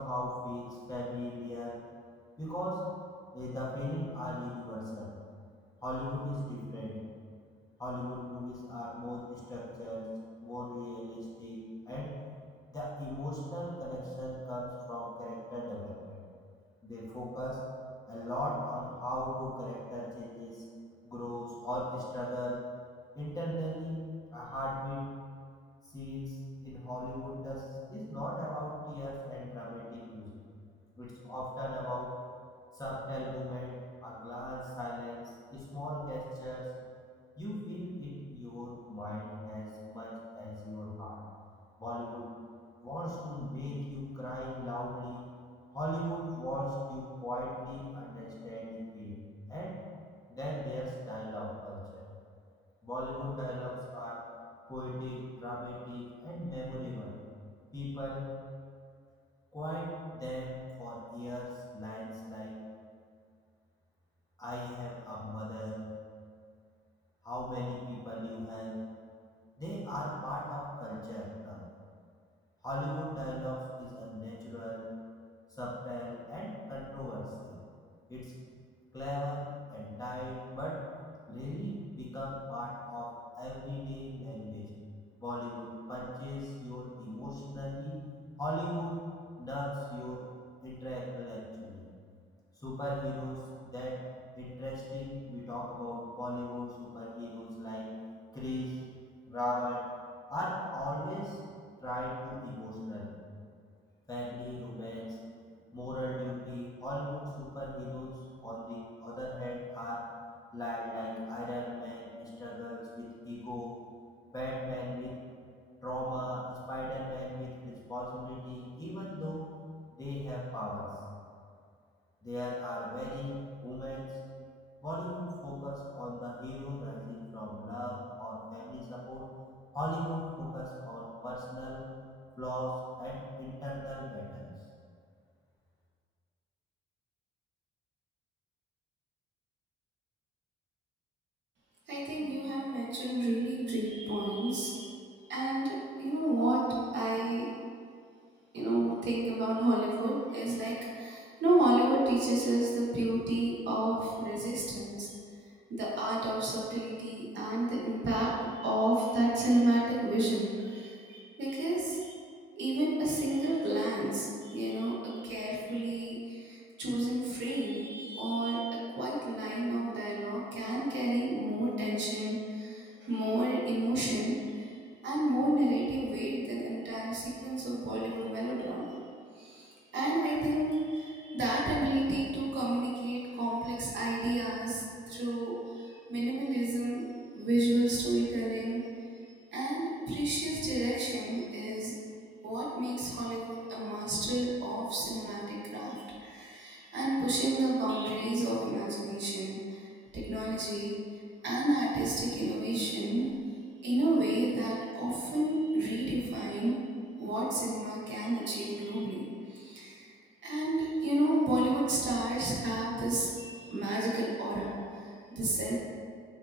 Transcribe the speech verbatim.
how feels familiar because eh, the feeling are universal. Hollywood is different. Hollywood movies are more structured, more realistic, and the emotional connection comes from character development. They focus a lot on how to character changes, grows, or struggle internally. A heartbeat scenes in Hollywood does, is not about tears and dramatic music. It's often about subtle movement, a glance, silence, small gestures. You feel it your mind as much as your heart. Bollywood wants to make you cry loudly. Hollywood wants you quietly understanding pain. And then there's dialogue culture. Bollywood dialogues are poetic, dramatic, and memorable. People quote them for years, lines like, I have a mother, how many people you have. They are part of culture now. Hollywood dialogues is a natural, subtle, and controversial. It's clever and tight, but really become part of everyday language. Bollywood punches your emotionally, Hollywood nerves your intellectually. Superheroes that interesting. We talk about Bollywood superheroes like Chris, Ravan are always tried to emotional. Family, romance, moral duty. Hollywood superheroes, on the other hand, are li- like Iron Man struggles with ego, Batman with trauma, Spider Man with responsibility, even though they have powers. There are very moments Bollywood focus on the hero rising from love or family support. Hollywood focus on personal flaws and internal battles. I think you have mentioned really great points. And you know what I, you know, think about Hollywood is like, you know, Hollywood teaches us the beauty of resistance, the art of subtlety, and the impact of that cinematic vision. Because even a single glance, you know, a carefully chosen frame or a quiet line of dialogue can carry more tension, more emotion, and more narrative weight than entire sequence of Bollywood melodrama. And I think that ability to communicate complex ideas through minimalism, visual storytelling, and precious direction is what makes Hollywood a master of cinematic craft and pushing the boundaries of imagination, technology, and artistic innovation in a way that often redefine what cinema can achieve globally. And you know, Bollywood stars have this magical aura, this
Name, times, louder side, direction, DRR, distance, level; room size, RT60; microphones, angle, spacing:
voice 1, 0.0-1.8 2.4-2.9 3.3-5.1 5.8-7.0 7.8-10.1 10.4-11.6 11.8-12.2 12.7-16.2 16.8-17.7 18.1-20.6 21.0-22.6 23.1-24.0 24.3-25.2 25.8-30.4 31.0-32.1 32.7-36.7 37.4-41.2 41.8-42.3 42.8-45.3 45.7-49.2 49.5-49.8 50.3-52.0 52.8-54.3 54.7-57.2 57.7-58.3 59.5-62.6 64.4-65.9 67.2-68.8 69.6-71.6 72.6-74.9 75.5-77.6 78.1-78.4 78.9-80.9 81.3-84.7 85.2-88.0 88.4-89.0 89.4-90.3 90.6-91.8 92.5-94.0 94.3-97.9 98.3-98.8 99.3-99.9 100.3-101.4 101.8-103.1 104.1-105.2 105.7-110.1 110.5-113.8 114.3-115.1 115.8-119.5 119.9-121.0 122.2-124.2 124.8-129.3 129.7-131.9 132.4-134.6, left 1 dB, 20° left, -7 dB, 1.3 m, -39 dB
voice 2, 141.9-145.0 145.3-147.5 148.5-155.1 155.7-162.2 162.6-179.0 179.4-187.1 187.3-188.8 189.1-191.9 192.4-203.3 203.8-206.7 207.2-210.1 210.4-215.7, right 1 dB, 65° right, -5 dB, 1.2 m, -31 dB
5.8 x 2.6 x 3.1 m, 2.2 s
cardioid pair, 90°, 20 cm